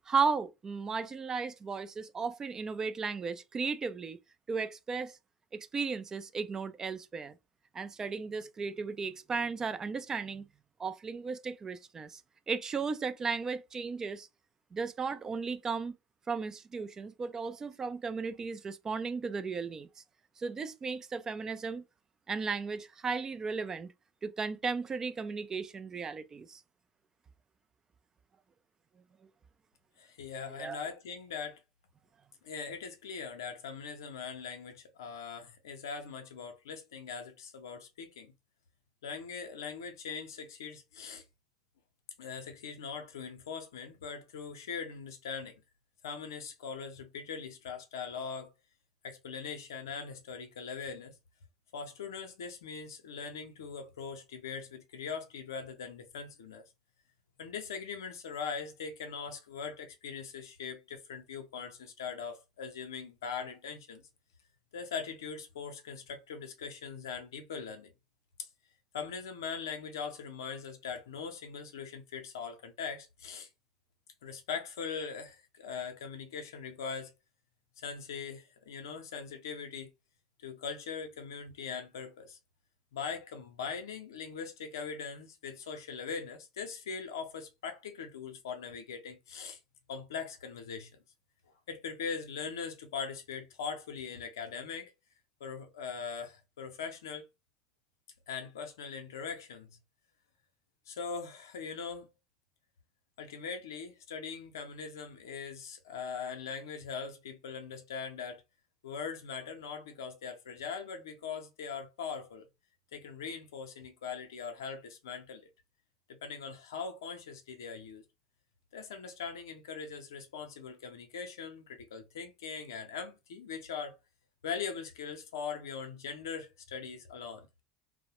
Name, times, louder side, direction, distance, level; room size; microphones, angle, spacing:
voice 1, 0.1-4.2 4.5-5.2 5.5-7.4 7.7-10.4 10.8-12.2 12.5-14.3 14.7-16.0 16.3-19.9 20.4-21.8 22.3-23.9 24.2-26.6 30.5-30.8, right 5 dB, 25° right, 0.3 m, -35 dB
voice 2, 30.0-31.6 32.4-38.3 39.0-41.2 42.2-45.6 46.0-48.5 49.0-51.2 51.7-56.6 57.4-64.1 64.7-67.9 68.4-68.5 68.9-73.5 74.2-77.1 77.8-79.9 80.4-82.4 82.9-89.6 89.9-90.9 91.7-94.9 95.4-97.3 98.3-99.8 100.9-102.1 103.2-108.4 108.8-112.5 112.9-115.5 116.1-118.0 118.7-124.0 124.4-127.5, left 6 dB, 80° left, 0.5 m, -41 dB
2.2 x 2.0 x 2.9 m
hypercardioid pair, 75°, 2 cm